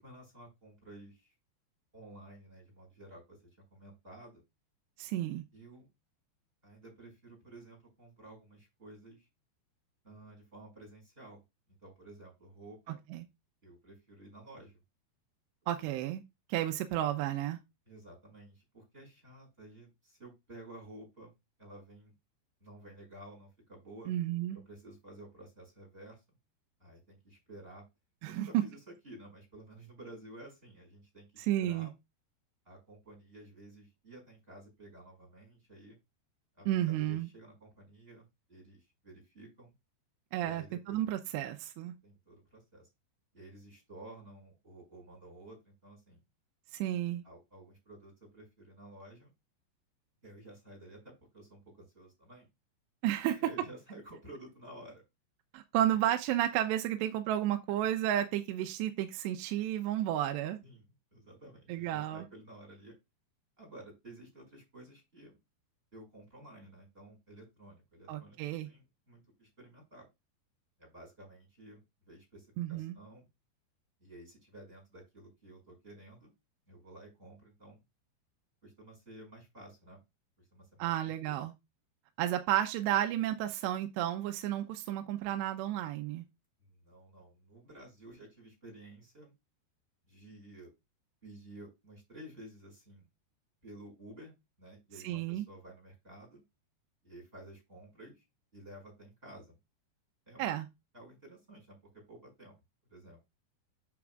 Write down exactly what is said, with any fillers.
Com relação a compras online, né, de modo geral, que você tinha comentado, Sim. eu ainda prefiro, por exemplo, comprar algumas coisas, hã, de forma presencial. Então, por exemplo, roupa, Ok. eu prefiro ir na loja. Ok. Que aí você prova, né? Exatamente, porque é chato, aí se eu pego a roupa, ela vem não vem legal, não fica boa, eu Uhum. preciso fazer o processo reverso, aí tem que esperar. Eu nunca fiz isso aqui, né, mas pelo menos no Brasil é assim, a gente tem que esperar Sim. a companhia, às vezes, ir até em casa e pegar novamente, aí a mercadoria Uhum. chega na companhia, eles verificam, e É, aí tem todo depois um processo. tem todo o processo. E aí eles estornam ou ou mandam outro, então assim, Sim. al alguns produtos eu prefiro ir na loja, que aí eu já saio dali, até porque eu sou um pouco ansioso também, aí eu já saio com o produto na hora. Quando bate na cabeça que tem que comprar alguma coisa, tem que vestir, tem que sentir e vamos embora. Sim, exatamente, eu já saio Legal. com ele na hora ali. Agora, existem outras coisas que eu compro online, né, então eletrônico, eletrônico não Ok. tem muito o que experimentar. É basicamente ver Uhum. especificação, e aí se tiver dentro daquilo que eu tô querendo, eu vou lá e compro, então costuma ser mais fácil, né, costuma ser mais Ah, tranquilo. legal. Mas a parte da alimentação, então, você não costuma comprar nada online? Não, não. No Brasil já tive experiência de pedir umas três vezes, assim, pelo Uber, né, e aí uma Sim. pessoa vai no mercado, e aí faz as compras e leva até em casa. É um É. é algo interessante, né, porque poupa tempo, por exemplo.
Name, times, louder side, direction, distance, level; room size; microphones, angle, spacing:
voice 1, 0.0-1.3 1.9-3.4 3.7-4.4 5.5-5.9 6.6-9.3 10.0-11.4 11.7-13.0 13.6-14.8 17.9-21.3 21.6-22.2 22.6-24.1 24.7-26.2 26.8-27.8 28.3-31.9 32.6-36.0 36.5-39.7 40.4-41.0 42.0-42.9 43.3-46.2 47.2-49.3 50.2-52.5 53.2-55.0 55.9-56.0 60.6-62.9 63.6-65.4 65.9-70.1 70.8-73.3 74.0-76.3 76.7-77.8 78.6-80.0 80.4-80.9 81.2-81.4 86.6-89.3 90.0-90.7 91.2-93.1 93.6-94.3 94.6-96.4 97.0-98.2 98.5-99.6 100.3-100.5 100.9-101.8 102.1-102.5 102.9-103.2, right 1 dB, 10° right, 5.8 m, -53 dB
voice 2, 5.0-5.4 13.1-13.2 15.7-16.2 16.5-17.6 24.1-24.6 28.2-28.7 31.4-31.9 36.7-37.3 40.3-41.9 46.7-47.2 53.0-53.4 55.5-60.6 61.7-62.3 68.1-68.7 72.6-73.0 80.8-81.5 82.2-86.3 95.0-95.5 100.4-100.7, right 12 dB, 80° right, 2.8 m, -32 dB
10.5 x 7.0 x 2.5 m
omnidirectional pair, 5.2 m